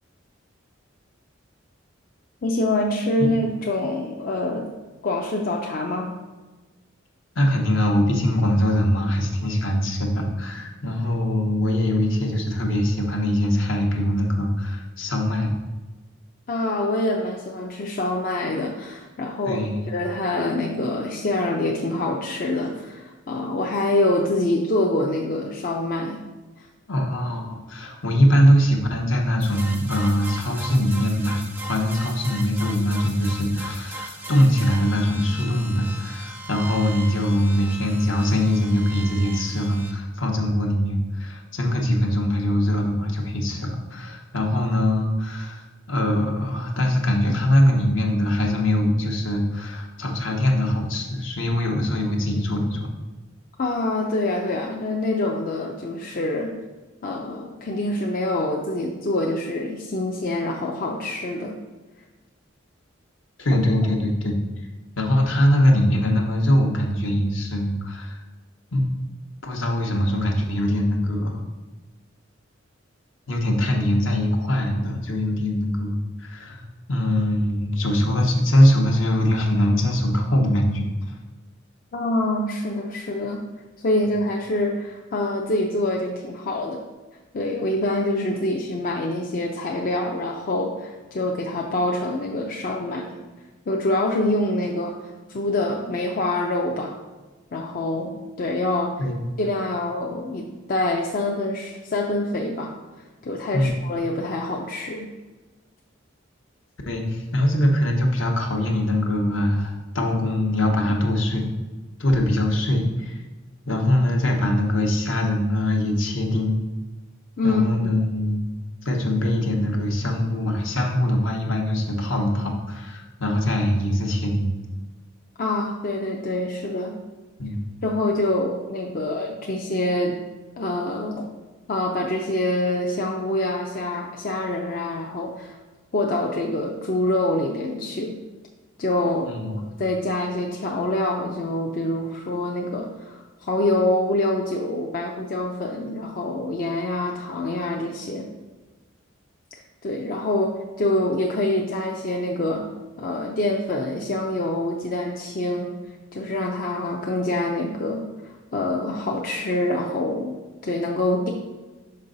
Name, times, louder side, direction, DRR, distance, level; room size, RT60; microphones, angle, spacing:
voice 1, 2.4-4.7 5.0-6.1 16.5-26.2 26.6-26.7 53.6-56.5 57.0-61.6 81.9-83.4 83.8-86.8 87.3-93.1 93.7-97.0 97.5-99.0 99.4-102.7 103.2-105.1 117.4-117.9 125.4-126.9 127.8-130.2 130.6-131.3 131.7-135.6 135.9-138.1 138.8-139.3 139.8-148.3 149.8-152.6 153.0-155.7 156.1-161.3, left 1 dB, 45° left, 0 dB, 0.5 m, -25 dB
voice 2, 7.3-15.5 19.5-19.8 26.9-52.9 63.4-64.3 65.0-68.2 68.7-68.9 69.4-71.4 73.3-76.6 76.9-81.1 99.0-99.2 103.5-103.8 106.9-111.5 112.0-113.1 113.7-116.6 117.4-118.4 118.8-124.5 127.4-127.6 139.3-139.6, left 1 dB, 70° left, 1 dB, 1.0 m, -22 dB
sound 1, 29.4-39.9, right 1 dB, 10° right, 0.5 m, -38 dB
5.4 x 5.4 x 3.9 m, 1.2 s
head